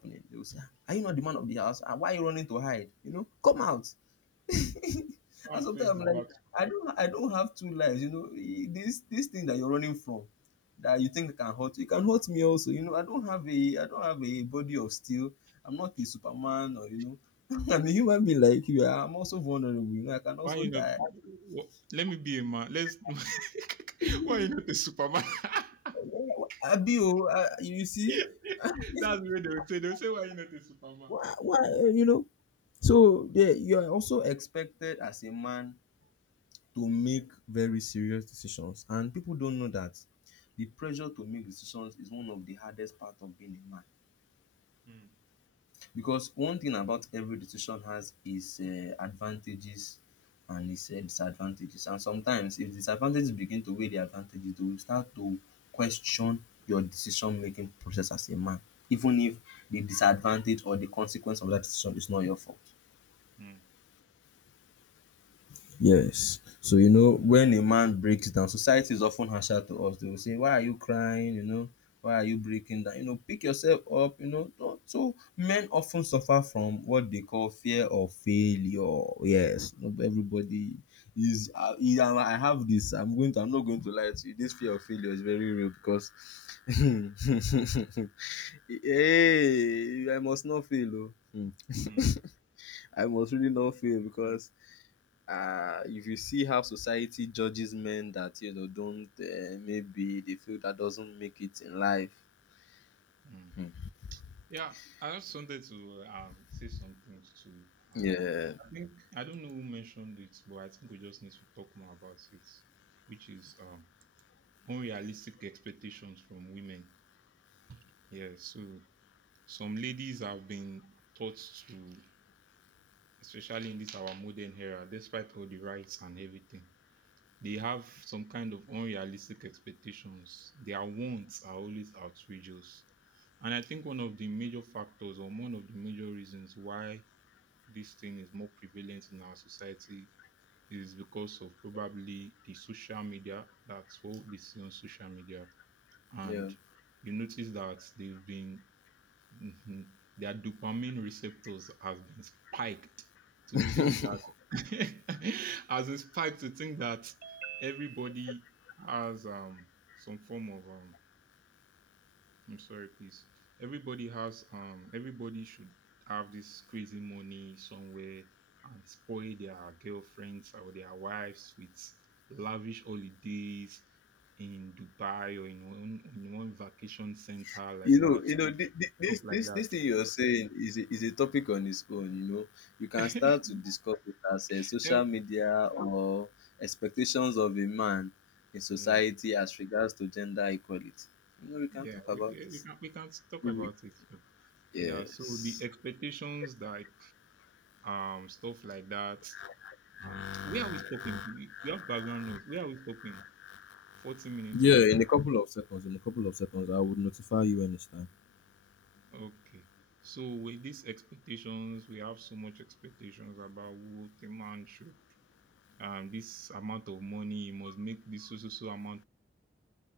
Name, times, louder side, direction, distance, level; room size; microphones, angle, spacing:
voice 1, 0.0-3.9 4.5-5.1 5.5-6.2 6.5-10.3 10.8-15.3 15.6-17.2 17.5-21.1 24.0-24.4 26.1-28.2 28.6-29.0 31.1-32.2 32.8-35.7 36.8-39.9 40.6-43.8 45.9-49.9 50.5-55.4 55.7-56.4 56.7-58.6 58.9-62.6 65.7-71.7 72.0-80.8 81.2-92.2 92.6-94.5 95.3-102.1 103.6-103.9 107.9-108.6 146.2-146.5 153.5-154.2 177.5-177.6 177.8-182.5 182.8-184.0 184.2-186.3 186.6-188.1 188.5-190.9 191.4-192.3 193.4-193.7 194.7-195.6 199.6-201.3 201.6-201.7 203.4-203.8 204.5-208.1, left 7 dB, 85° left, 0.3 m, -30 dB
voice 2, 5.5-6.3 20.4-26.0 26.5-26.6 28.1-31.1 44.9-45.1 63.4-63.6 91.8-92.1 94.2-94.4 103.2-103.6 104.1-104.2 104.5-108.0 108.6-112.6 113.1-113.8 114.7-116.9 117.7-117.8 118.1-118.9 119.5-122.1 123.2-126.7 127.4-132.8 133.4-137.0 137.7-140.1 140.7-145.5 146.1-146.6 147.0-148.6 149.3-152.9 153.5-158.5 158.8-159.7 160.0-160.9 162.5-163.2 163.6-165.7 166.1-168.3 168.6-171.9 172.3-173.8 174.4-178.2 179.1-179.7 183.0-183.6 184.5-185.0 188.8-189.0 191.7-194.2 194.8-197.1 197.8-199.4 200.0-203.3 204.0-204.8 209.1-209.6 210.0-215.0 215.8-219.0, right 5 dB, 50° right, 0.4 m, -40 dB
5.9 x 2.8 x 2.5 m
head